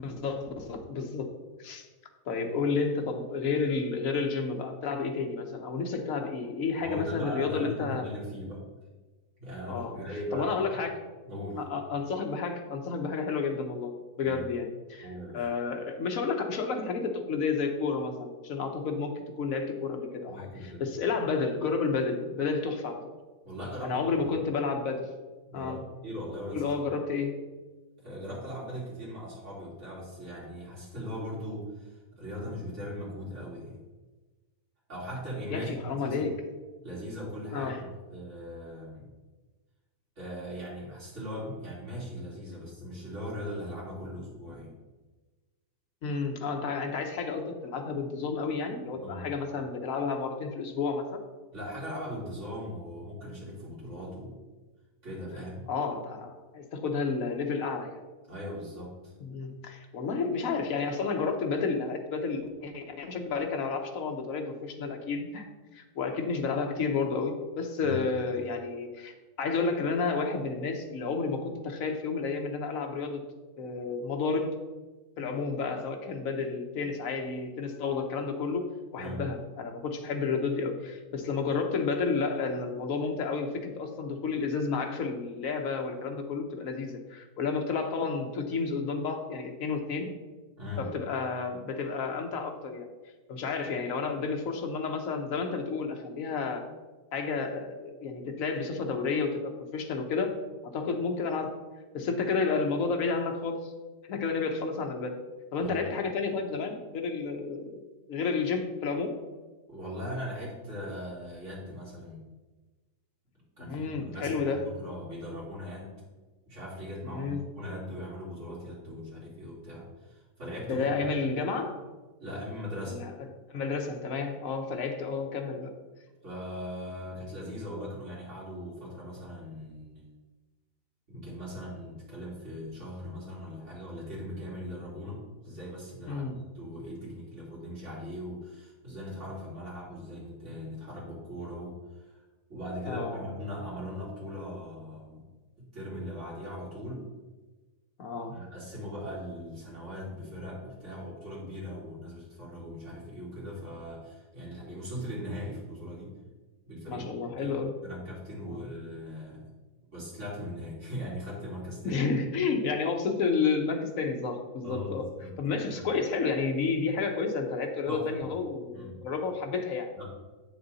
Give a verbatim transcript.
بالظبط بالظبط بالظبط. طيب قول لي انت، طب غير ال... غير الجيم بقى بتلعب ايه تاني مثلا، او نفسك تلعب ايه ايه حاجه هو ده مثلا بقى الرياضه ده اللي اللي احنا انت. بنتكلم فيه بقى. يعني انا اه. كنت جاي طب انا اقول لك بقى. حاجه. أ- نقول. أ- انصحك بحاجه انصحك بحاجه حلوه جدا والله بجد مم. يعني. قول يا باشا. آه مش هقول لك مش هقول لك الحاجات التقليديه زي الكوره مثلا، عشان اعتقد ممكن تكون لعبت كوره قبل كده او حاجه. أكيد بس أكيد. العب بدل، جرب البدل، البدل تحفه على فكره. والله انا جربت عمري ما كتير. كنت بلعب بدل. اه. جربت كتير والله قول بس. اه جربت ايه. آه، جربت ألعب بدل كتير مع أصحابي وبتاع، بس يعني حسيت اللي هو برضو رياضة مش بتعمل مجهود قوي يعني. أو حتى يعني يا اخي ماشي حرام لذيذة. عليك. لذيذة وكل حاجة اه. بس آه آه يعني حسيت اللي هو يعني ماشي لذيذة، بس مش اللي هو الرياضة اللي هلعبها كل أسبوع يعني. امم اه انت انت عايز حاجه قصدك تلعبها بانتظام قوي يعني، اللي هو تبقى اه. حاجه مثلا بتلعبها مرتين في الاسبوع مثلا. لا، حاجة ألعبها بانتظام وممكن أشارك في بطولات وكده، فاهم؟ اه انت عايز تاخدها الليفل اعلى يعني. أيوه بالظبط. مم. والله مش عارف يعني، اصلا انا جربت البادل، انا لعبت بادل يعني مش هكدب عليك، انا ما بلعبش طبعا بطريقه بروفيشنال اكيد واكيد مش بلعبها كتير برضو قوي، بس مم. آه، يعني عايز اقول لك ان انا واحد من الناس اللي عمري ما كنت اتخيل في يوم من الايام ان انا العب رياضه آه، مضارب في العموم بقى، سواء كان بادل، تنس عادي، تنس طاوله، الكلام ده كله، اه. واحبها. انا ما كنتش بحب الرياضات دي قوي، بس لما جربت البادل لا، الموضوع ممتع قوي، وفكره اصلا دخول الازاز معاك في اللعبه والكلام ده كله بتبقى لذيذه. ولما بتلعب طبعا تو تيمز قدام بعض يعني اتنين واتنين، مم. فبتبقى بتبقى امتع اكتر يعني. فمش عارف يعني، لو انا قدامي فرصه ان انا مثلا زي ما انت بتقول اخليها حاجه آه، يعني تتلعب بصفه دوريه وتبقى بروفيشنال وكده، اعتقد ممكن العبها. بس انت كده يبقى الموضوع ده بعيد عنك خالص، احنا كده نبعد خالص عن البدل. طب انت لعبت اه. حاجه تانية طيب زمان غير ال... غير الجيم في العموم؟ والله أنا لعبت آه، يد مثلا. كان في امم المدرسة حلو ده. كده فترة بيدربونا يد. مش عارف ليه جت معاهم امم يدربونا يد ويعملوا بطولات يد ومش عارف ايه وبتاع. فلعبت ده ده ايام فترة. الجامعه لا، أيام المدرسة. ولا المدرسه؟ تمام اه، فلعبت اه، كمل بقى. فكانت لذيذة والله. كانوا يعني قعدوا فترة مثلا، يمكن مثلا تتكلم في شهر مثلا ولا حاجة، ولا ترم كامل يدربونا ازاي بس نلعب امم يد، وايه التكنيك اللي المفروض نمشي عليه و- وازاي نتحرك في الملعب، وازاي نت- نتحرك بالكورة و... وبعد كده بقى اه. عملوا لنا عملوا لنا بطولة الترم اللي بعديه على طول. اه. قسموا بقى السنوات بفرق وبتاع، وبطولة كبيرة والناس بتتفرج ومش عارف ايه وكده. ف يعني يعني وصلت للنهائي في البطولة دي ما بالفريق شاء الله حلو بتاعي. قوي. انا الكابتن و اه. بس طلعت من النهائي يعني خدت مركز تاني. يعني اه وصلت للمركز تاني، صح اه بالظبط اه. طب بالظبط. ماشي، بس كويس حلو يعني، دي دي حاجه كويسه، انت لعبت رياضه تحفة تانية طبعا. اهو مم. وجربها وحبيتها يعني. لا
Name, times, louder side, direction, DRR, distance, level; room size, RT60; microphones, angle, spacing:
voice 1, 0.0-1.3 1.6-1.9 2.3-8.1 9.7-10.0 10.3-10.9 11.6-15.1 15.3-23.1 23.8-25.1 25.5-25.8 26.5-27.4 35.5-36.4 37.5-37.8 46.0-51.2 55.7-58.0 59.2-73.2 73.6-74.6 75.2-90.1 90.8-92.9 93.3-96.7 97.1-100.4 100.6-101.5 101.9-103.7 104.1-105.2 105.5-107.8 108.1-109.2 113.6-114.6 117.0-117.4 120.7-121.8 122.8-123.1 123.5-125.7 136.1-136.4 142.9-143.2 148.0-148.4 156.9-157.7 158.4-158.7 161.8-165.1 165.4-169.9, left 4 dB, 60° left, 4 dB, 1.3 m, -31 dB
voice 2, 6.8-8.6 9.4-10.5 11.2-11.6 14.2-14.4 15.0-15.4 20.2-20.9 23.4-24.0 25.5-26.7 28.0-33.8 34.9-36.2 36.8-39.1 40.2-44.7 48.9-49.3 51.5-54.4 55.0-55.6 58.2-59.1 67.8-68.0 78.9-79.2 90.6-90.9 105.6-105.8 109.7-112.2 113.6-115.9 116.5-120.9 122.2-123.0 126.2-130.1 131.1-136.2 136.5-142.2 142.5-145.2 145.7-147.1 148.3-156.1 156.7-157.5 157.8-159.5 159.9-162.0 164.6-165.3 165.7-165.9 167.9-168.3 168.7-169.0 169.9-170.0, equal, 45° right, -6 dB, 3.3 m, -39 dB
7.9 x 6.6 x 4.1 m, 1.2 s
omnidirectional pair, 1.7 m